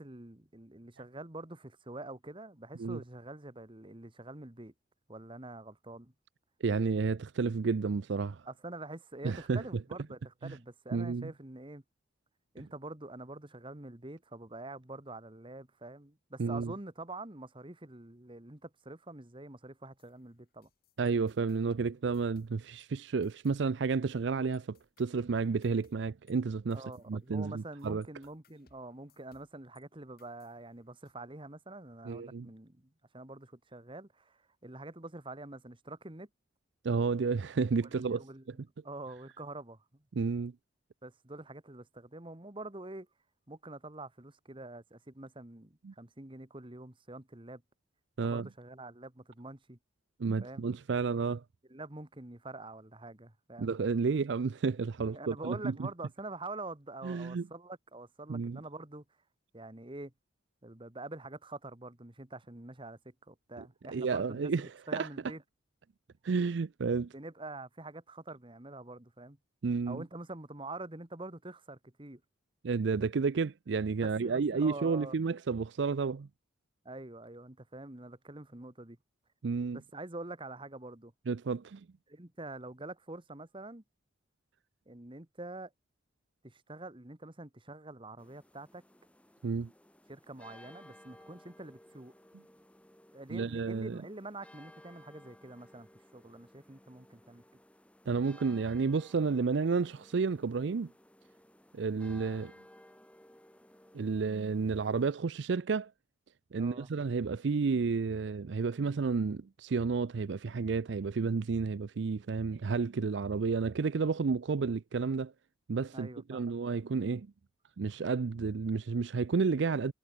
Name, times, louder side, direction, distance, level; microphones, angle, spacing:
voice 1, 0.0-4.7 5.1-6.1 8.4-11.8 12.5-20.7 26.7-36.3 37.8-40.0 41.0-43.1 43.5-47.6 48.2-49.8 50.4-50.7 51.7-53.8 55.0-59.0 59.5-60.1 60.6-65.4 67.1-69.4 69.9-72.2 74.0-75.2 76.8-79.0 79.7-81.1 82.1-83.8 84.8-85.7 86.4-88.8 90.1-92.1 93.1-95.9 96.1-97.4 106.6-106.9 115.9-116.5, right 2 dB, 25° right, 1.7 m, -46 dB
voice 2, 6.6-8.4 9.2-9.6 10.4-10.5 10.9-11.3 16.4-16.7 21.0-26.8 27.1-28.0 32.0-32.5 36.8-38.2 40.1-40.5 45.8-45.9 48.2-48.5 50.2-51.4 53.6-55.9 57.0-57.5 58.3-58.6 63.9-65.1 66.2-67.1 69.6-70.0 72.6-76.3 79.4-79.8 81.3-81.8 89.4-89.7 93.3-94.0 98.1-100.9 101.7-102.5 103.9-105.9 106.5-115.3 115.7-117.3 117.8-119.9, right 4 dB, 65° right, 0.5 m, -31 dB
sound 1, 20.0-22.9 23.2-24.3 24.5-29.8 30.2-31.1, left 4 dB, 50° left, 5.4 m, -69 dB
sound 2, 88.2-105.1, left 1 dB, 5° left, 3.1 m, -58 dB
head